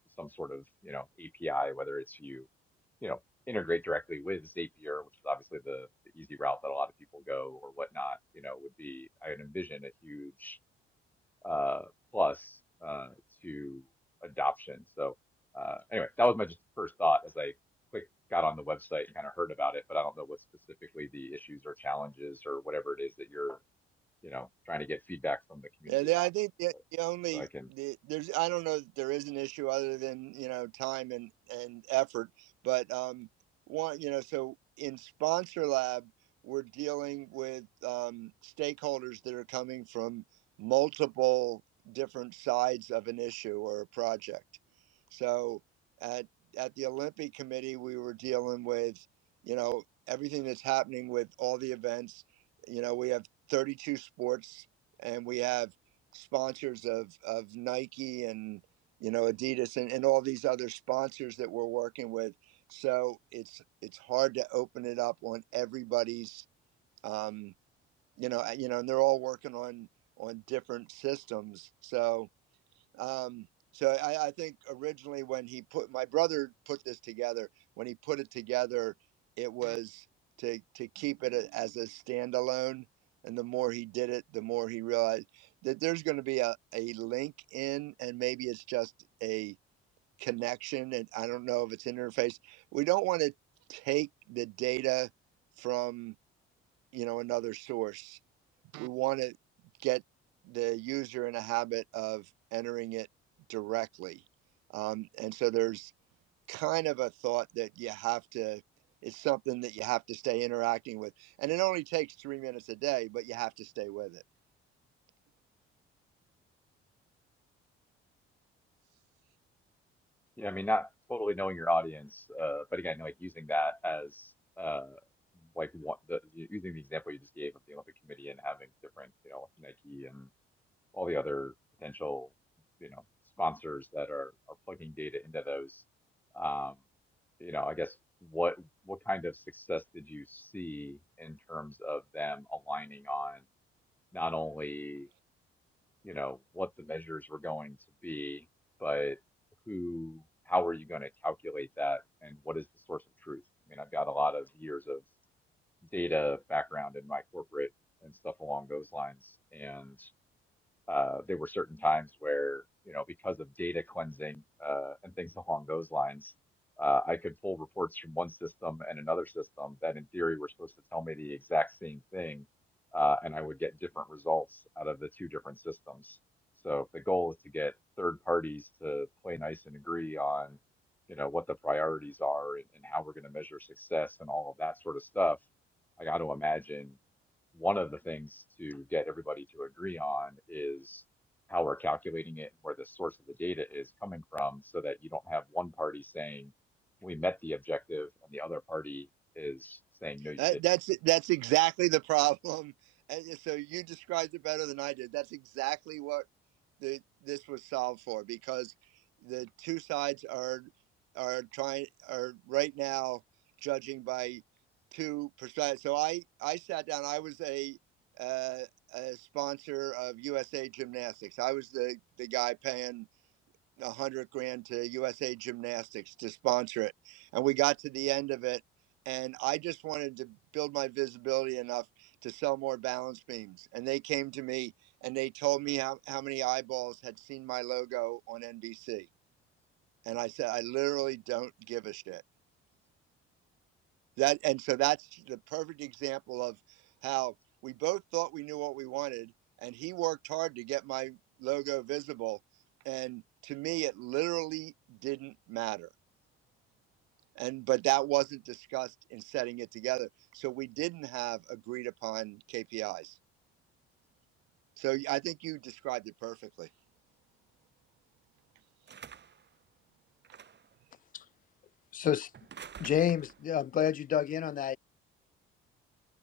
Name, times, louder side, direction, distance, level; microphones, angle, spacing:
voice 1, 0.2-2.5 3.0-3.2 3.5-5.9 6.2-10.6 11.4-13.1 13.4-13.8 14.2-15.1 15.5-17.5 17.9-18.1 18.3-20.4 20.9-23.6 24.2-26.3 27.3-27.7 120.4-124.3 124.6-125.0 125.6-127.8 128.1-128.7 129.0-130.3 130.9-131.5 131.8-132.3 132.8-133.0 133.4-134.3 134.7-135.8 136.3-136.7 137.4-137.9 138.2-143.4 144.1-145.1 146.0-147.8 148.0-148.4 148.8-149.2 149.7-150.2 150.5-153.4 153.7-155.0 155.9-157.7 158.0-160.1 160.9-166.3 166.8-172.4 172.9-176.2 176.6-180.6 181.1-185.4 186.0-186.9 187.6-191.0 191.5-196.5 197.0-199.1 199.4-200.6, left 1 dB, 5° left, 1.3 m, -35 dB
voice 2, 25.9-33.3 33.7-36.1 36.4-40.2 40.6-41.6 41.9-44.4 45.1-45.6 46.0-46.3 46.5-49.0 49.4-52.2 52.7-54.6 55.0-55.7 56.1-58.6 59.0-62.3 62.7-66.4 67.0-67.5 68.2-69.9 70.2-72.3 72.9-73.5 73.7-77.5 77.8-78.9 79.4-80.0 80.4-82.8 83.2-88.9 89.2-89.6 90.2-93.3 93.7-95.1 95.6-96.1 96.9-98.2 98.7-99.4 99.8-100.0 100.4-102.3 102.5-103.1 103.5-104.2 104.7-105.9 106.5-108.6 109.0-114.2 200.4-202.7 203.1-206.2 206.8-208.7 209.2-210.7 211.1-213.2 213.6-214.4 214.9-217.8 218.2-223.1 223.8-228.6 229.1-234.7 235.0-239.1 240.0-242.2 244.2-246.6 247.0-247.3 247.6-249.3 249.6-252.4 252.9-255.9 257.4-260.1 260.3-263.1 264.8-266.7, right 23 dB, 55° right, 0.6 m, -33 dB
sound 1, 268.9-269.5 270.2-270.8 272.3-273.5, right 7 dB, 35° right, 1.8 m, -49 dB
voice 3, 271.9-272.3 272.8-274.8, left 10 dB, 25° left, 0.5 m, -29 dB
figure-of-eight pair, 45°, 31 cm